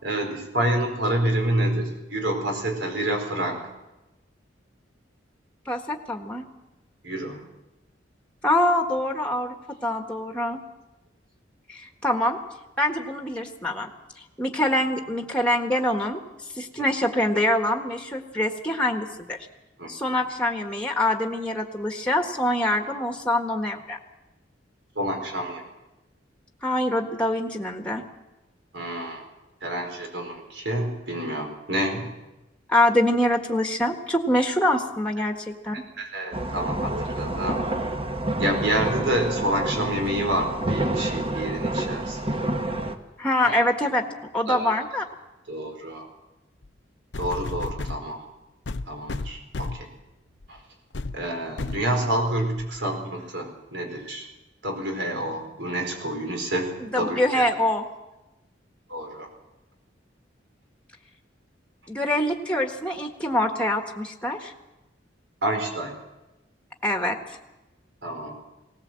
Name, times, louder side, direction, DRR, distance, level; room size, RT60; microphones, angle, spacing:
voice 1, 0.0-3.6 7.0-7.4 16.8-16.9 19.8-19.9 24.9-25.6 28.7-29.2 29.6-32.1 35.2-35.3 35.7-37.6 38.4-42.6 43.4-43.6 44.5-44.7 45.5-46.1 47.1-48.2 48.9-49.9 50.5-50.6 51.1-54.3 54.6-57.4 58.9-59.3 65.4-65.9 68.0-68.4, right 1 dB, 75° right, 3 dB, 4.6 m, -28 dB
voice 2, 5.7-6.5 8.4-10.6 11.7-12.4 12.8-13.9 14.4-16.2 16.6-19.4 19.9-24.0 26.6-28.0 32.7-35.8 43.2-44.0 44.3-45.0 56.8-57.8 61.9-64.5 66.8-67.2, left 1 dB, 5° left, 4 dB, 1.5 m, -24 dB
sound 1, 36.3-43.0, right 1 dB, 30° right, 1.3 m, -28 dB
sound 2, 46.6-46.7 47.1-48.0 48.7-49.9 50.4-50.6 50.9-51.2 51.6-51.9 52.6-52.7, left 3 dB, 70° left, 0.7 m, -32 dB
19.5 x 18.0 x 7.6 m, 0.99 s
head